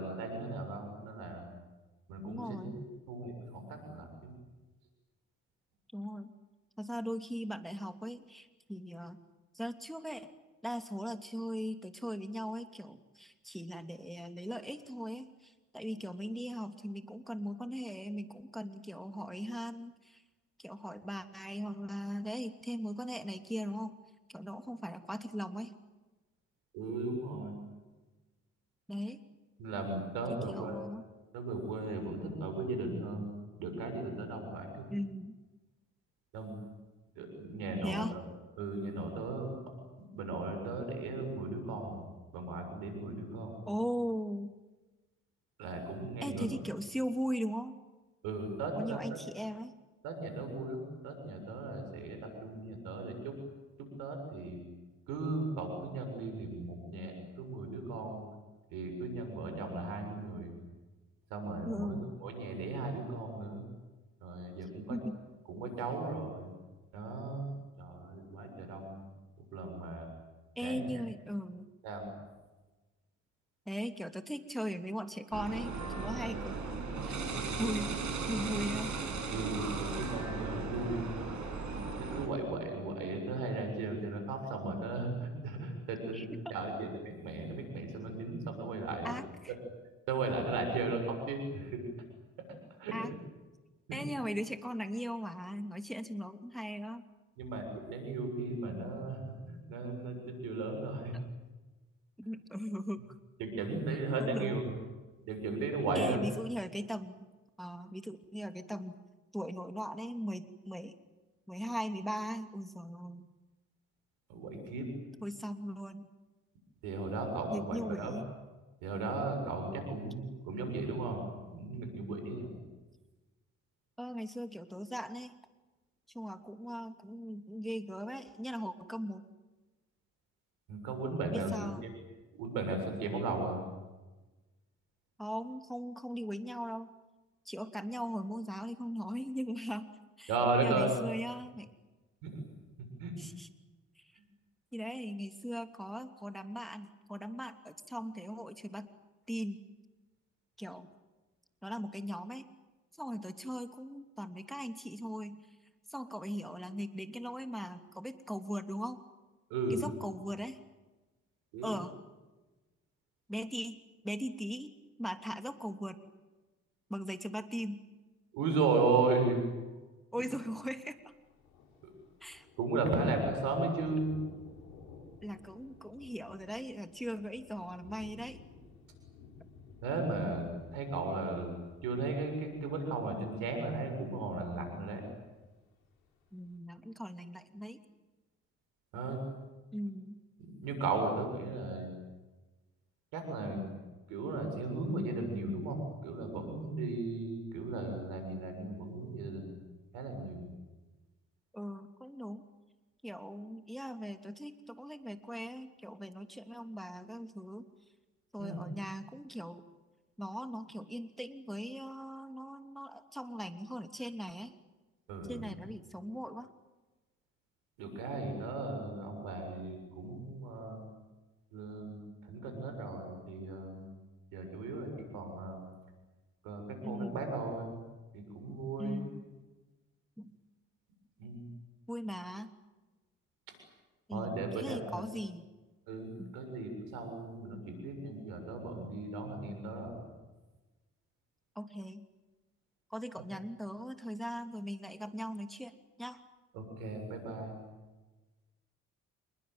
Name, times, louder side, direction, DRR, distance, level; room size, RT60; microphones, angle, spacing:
voice 1, 0.0-1.5 2.1-4.3 26.7-27.5 29.6-30.8 31.3-33.3 33.6-34.9 36.3-36.6 37.2-38.2 38.6-39.6 40.0-42.0 42.3-43.6 45.6-46.6 48.2-49.2 50.0-53.3 53.8-54.6 55.1-58.3 58.7-60.5 61.3-63.6 64.2-65.0 65.5-66.5 66.9-67.5 67.8-69.0 69.5-70.1 70.6-71.0 71.8-72.1 79.3-81.1 82.0-89.1 90.1-91.8 92.8-93.0 93.9-94.0 97.4-101.1 103.4-104.6 105.2-106.2 114.3-114.9 116.8-118.2 118.8-121.2 121.5-122.6 130.7-131.6 131.8-131.9 132.3-133.6 140.3-141.0 142.2-142.4 142.8-143.1 159.5-159.8 161.5-161.7 168.3-169.4 171.8-171.9 172.6-174.1 179.8-181.5 181.8-185.0 188.9-189.2 190.4-191.9 193.1-193.7 194.1-199.5 199.9-200.5 208.4-208.6 215.1-215.5 217.8-220.8 221.5-223.9 224.3-225.7 226.4-227.8 228.1-229.0 231.2-231.4 233.5-233.6 234.1-235.0 235.9-240.0 246.5-247.6, right 3 dB, 85° right, 6 dB, 7.2 m, -36 dB
voice 2, 2.2-2.8 5.9-6.3 6.8-9.2 9.5-10.3 10.6-20.2 20.6-23.9 24.3-25.7 28.9-29.2 30.3-31.0 34.9-35.4 37.8-38.1 43.7-44.5 46.2-47.7 48.8-49.7 61.6-62.1 64.9-65.2 70.6-71.7 73.7-76.6 77.1-77.2 77.6-77.9 78.3-79.0 86.1-86.3 89.0-89.5 92.9-93.1 93.9-97.0 101.1-101.2 102.2-103.0 104.2-104.6 105.9-107.3 107.6-109.0 109.3-110.9 111.5-113.3 115.2-116.1 117.5-118.3 124.0-125.3 126.1-129.2 131.3-131.8 135.2-136.9 137.4-139.9 140.2-140.3 140.6-141.7 143.2-143.5 144.0-144.1 144.7-148.9 149.3-149.6 150.6-150.9 151.6-152.5 153.0-155.4 155.9-159.0 159.7-160.6 161.6-162.0 163.3-163.8 164.0-164.7 165.0-166.0 166.9-167.8 170.1-171.1 172.2-172.5 175.2-178.4 186.3-187.8 189.7-190.2 201.5-202.4 203.0-207.6 208.3-209.7 210.2-214.5 215.3-216.5 226.8-227.2 228.8-229.2 230.2-230.3 231.9-232.5 234.1-235.4 236.2-236.4 241.5-242.0 242.9-245.7 246.0-246.2, equal, ahead, 7 dB, 2.9 m, -39 dB
sound 1, 75.3-82.3, right 4 dB, 60° right, 6.8 m, -37 dB
Thunder, 171.0-186.6, left 5 dB, 90° left, 4.9 m, -56 dB
28.0 x 22.0 x 9.4 m, 1.2 s
hypercardioid pair, 50°, 33 cm